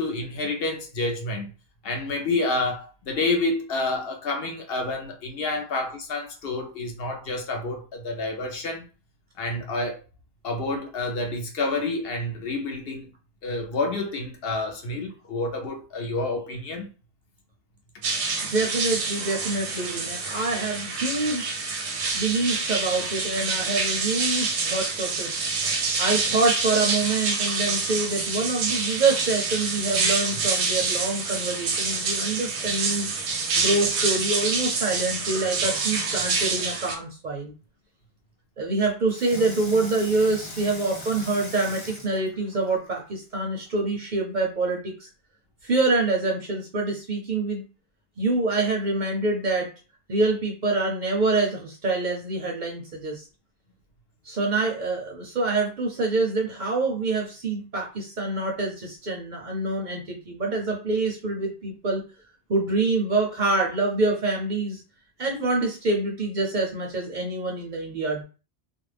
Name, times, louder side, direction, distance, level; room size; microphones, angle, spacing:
voice 1, 0.0-1.5 1.8-8.9 9.4-10.0 10.4-13.1 13.4-16.9, left 2 dB, 65° left, 0.8 m, -29 dB
sound 1, 18.0-36.9, right 4 dB, 90° right, 1.0 m, -27 dB
voice 2, 18.5-21.6 22.1-25.5 26.0-33.1 33.5-37.5 38.6-45.1 45.6-47.6 48.2-49.7 50.1-53.3 54.2-62.0 62.5-64.8 65.2-68.2, right 3 dB, 55° right, 0.6 m, -26 dB
Water tap faucet / Sink (filling or washing), 36.1-36.8 39.1-43.0 43.7-43.8, left 1 dB, 35° left, 0.5 m, -41 dB
2.5 x 2.0 x 3.2 m
omnidirectional pair, 1.1 m